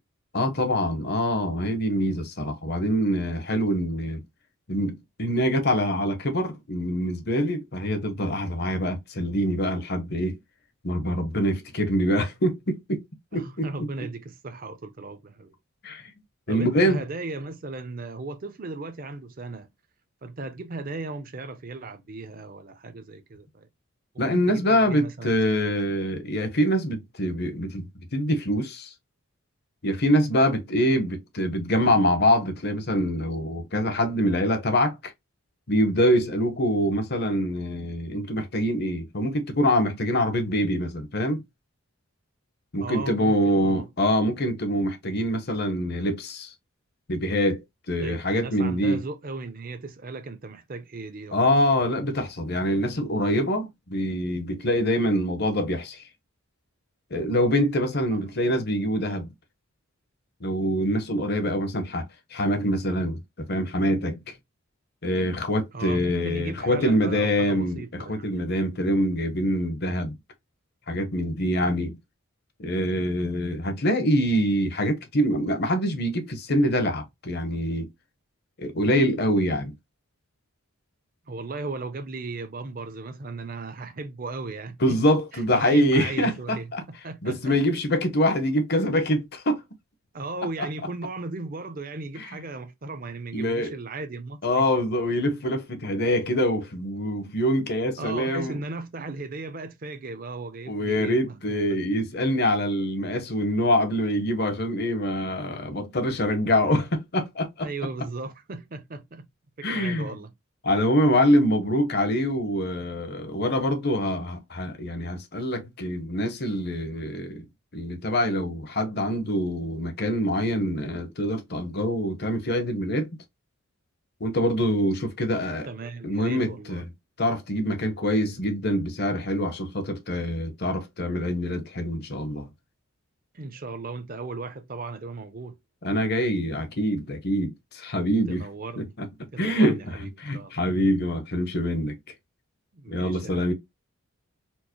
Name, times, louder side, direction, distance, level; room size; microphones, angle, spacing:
voice 1, 0.3-4.2 4.7-10.4 10.8-13.0 13.3-13.9 15.8-16.0 16.5-17.0 24.2-28.9 29.8-35.1 35.7-41.4 42.7-46.5 47.1-47.6 47.9-49.0 51.3-56.0 57.1-59.3 60.4-62.1 62.3-64.3 65.0-70.1 70.9-72.0 72.6-77.9 78.6-79.7 84.8-86.8 87.2-89.6 92.2-92.4 93.3-93.7 94.4-98.6 100.7-107.7 109.6-110.1 110.6-117.4 117.7-123.1 124.2-125.7 126.0-126.8 127.2-132.5 135.8-138.5 138.8-139.1 139.4-142.0 142.9-143.5, equal, 45° left, 0.8 m, -25 dB
voice 2, 13.3-15.5 16.5-19.7 20.2-23.7 24.1-25.4 42.8-43.9 48.0-51.6 58.1-58.3 65.7-68.3 81.3-85.0 85.3-87.6 90.1-94.7 98.0-101.8 107.6-109.3 109.6-110.3 125.7-126.8 133.3-135.6 138.3-138.9 139.3-140.7 142.7-143.5, right 3 dB, 40° right, 0.6 m, -36 dB
4.4 x 2.0 x 2.8 m
head